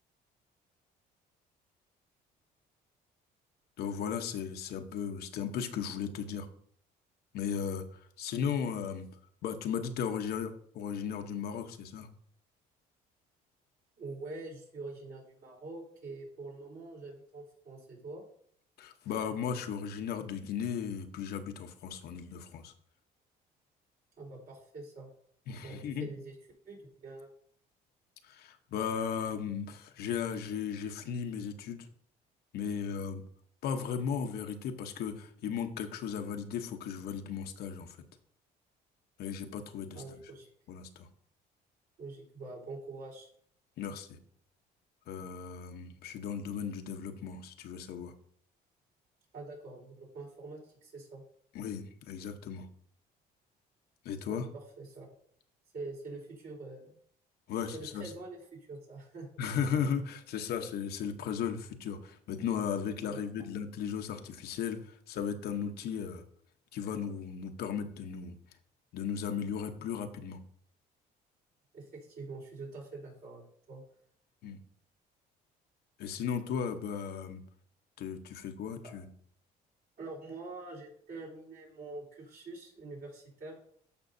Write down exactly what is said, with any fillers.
Donc voilà, c'est, c'est un peu, c'était un peu ce que je voulais te dire. Mais euh, sinon, euh, bah, tu m'as dit que tu es originaire, originaire du Maroc, c'est ça? Ouais, je suis originaire du Maroc et pour le moment, j'habite en France. Et toi? Bah, moi, je suis originaire de Guinée et puis j'habite en France, en Île-de-France. Ah bah parfait ça. Donc tu fais des études ou bien... Bah, j'ai, j'ai, j'ai fini mes études, mais euh, pas vraiment en vérité parce que il manque quelque chose à valider, il faut que je valide mon stage en fait. Et j'ai pas trouvé de Ah, stage logique, pour l'instant. logique. Bah, bon courage. Merci. Euh, je suis dans le domaine du développement, si tu veux savoir. Ah d'accord, développement informatique, c'est ça. Oui, exactement. Et Ah bah toi? parfait ça. C'est, c'est le futur. euh, Ouais, C'est c'est le ça. présent et le futur, ça. C'est ça, c'est c'est le présent et le futur. Maintenant, avec l'arrivée de l'intelligence artificielle, ça va être un outil euh, qui va nous, nous permettre de nous, de nous améliorer plus rapidement. Effectivement, je suis tout à fait d'accord avec toi. Hmm. Et sinon, toi, bah, tu tu fais quoi? Tu... Alors moi, j'ai terminé mon cursus universitaire.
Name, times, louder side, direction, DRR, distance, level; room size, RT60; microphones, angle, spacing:
voice 1, 3.8-6.5 7.3-9.1 9.4-12.1 18.8-22.7 25.5-26.1 28.2-31.9 32.5-33.2 33.6-38.0 39.2-40.0 40.7-41.1 43.8-44.2 45.1-48.1 51.5-52.7 54.0-54.5 57.5-58.1 59.4-66.2 66.7-68.4 68.9-70.4 74.4-74.6 76.0-77.4 78.0-79.1, left 7 dB, 70° left, 6 dB, 0.9 m, -36 dB
voice 2, 14.0-18.2 24.2-25.1 25.6-26.4 26.7-27.3 39.9-40.5 42.0-43.3 49.3-51.2 54.3-54.4 54.8-55.1 55.7-57.0 57.7-58.4 58.7-59.3 63.1-63.2 71.7-73.8 78.8-78.9 80.0-83.6, right 3 dB, 60° right, -2 dB, 3.8 m, -45 dB
14.0 x 5.3 x 2.7 m, 0.62 s
cardioid pair, 110°, 17 cm